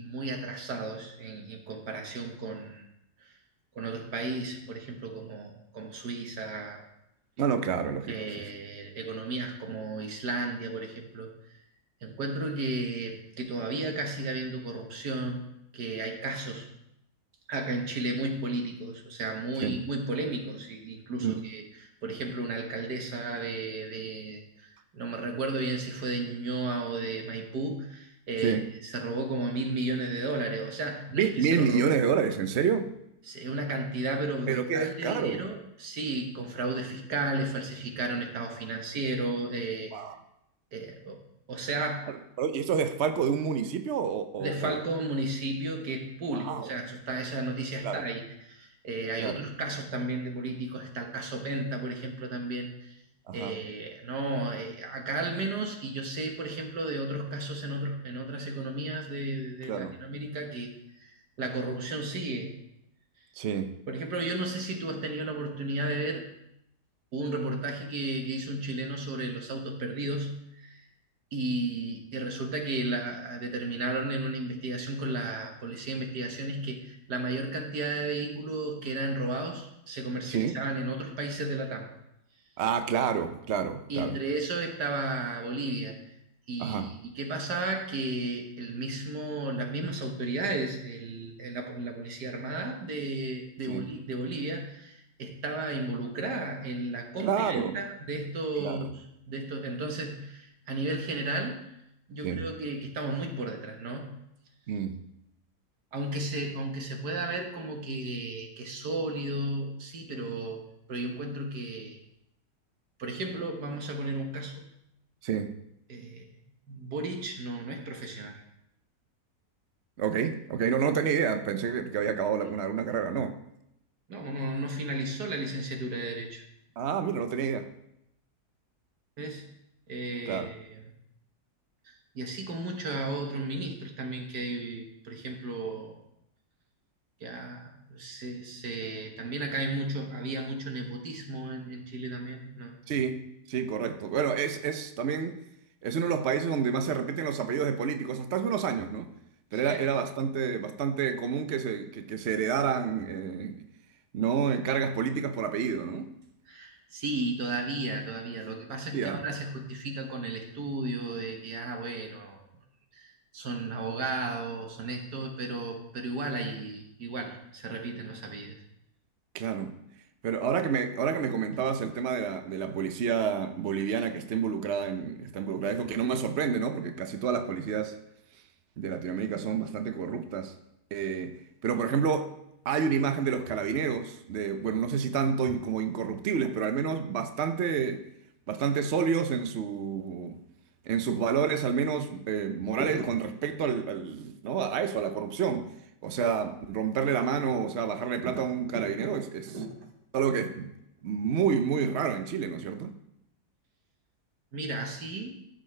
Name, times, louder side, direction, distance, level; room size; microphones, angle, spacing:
voice 1, 0.0-2.9 3.3-3.4 3.8-6.9 8.1-11.3 12.0-16.7 17.5-32.0 33.3-39.9 40.7-41.2 41.5-42.1 44.4-53.0 53.3-60.7 61.0-62.5 63.9-66.3 67.1-70.8 71.3-81.9 83.9-86.0 86.5-101.6 102.1-104.1 105.9-110.6 110.9-112.0 113.0-114.6 115.9-116.3 116.7-118.4 124.1-126.4 129.2-129.4 129.9-130.8 131.9-136.0 137.2-142.8 149.5-149.8 156.5-162.4 162.9-168.6 192.8-193.0 198.2-199.1 199.5-199.7 204.5-205.3, right 2 dB, 75° right, 1.8 m, -34 dB
voice 2, 7.4-8.2 19.6-19.8 21.2-21.4 28.4-28.7 31.1-32.9 34.5-35.4 39.9-40.2 42.1-44.8 46.3-46.7 47.8-48.0 49.2-49.3 53.3-53.6 59.7-59.9 63.3-63.7 80.3-80.5 82.6-84.2 86.6-86.9 93.7-93.9 97.2-97.8 98.6-98.9 102.2-102.4 104.7-105.0 115.2-115.5 120.0-123.4 126.8-127.7 130.3-130.5 142.9-143.2 143.5-145.4 145.8-149.1 149.5-153.6 154.1-156.1 158.9-159.2 169.3-169.7 170.2-178.0 178.8-180.5 180.9-181.4 181.6-182.3 182.7-188.0 188.5-190.4 190.9-195.7 196.0-199.6 200.1-200.7 201.0-203.0, right 7 dB, 55° right, 0.7 m, -29 dB
14.0 x 6.3 x 3.3 m
omnidirectional pair, 1.8 m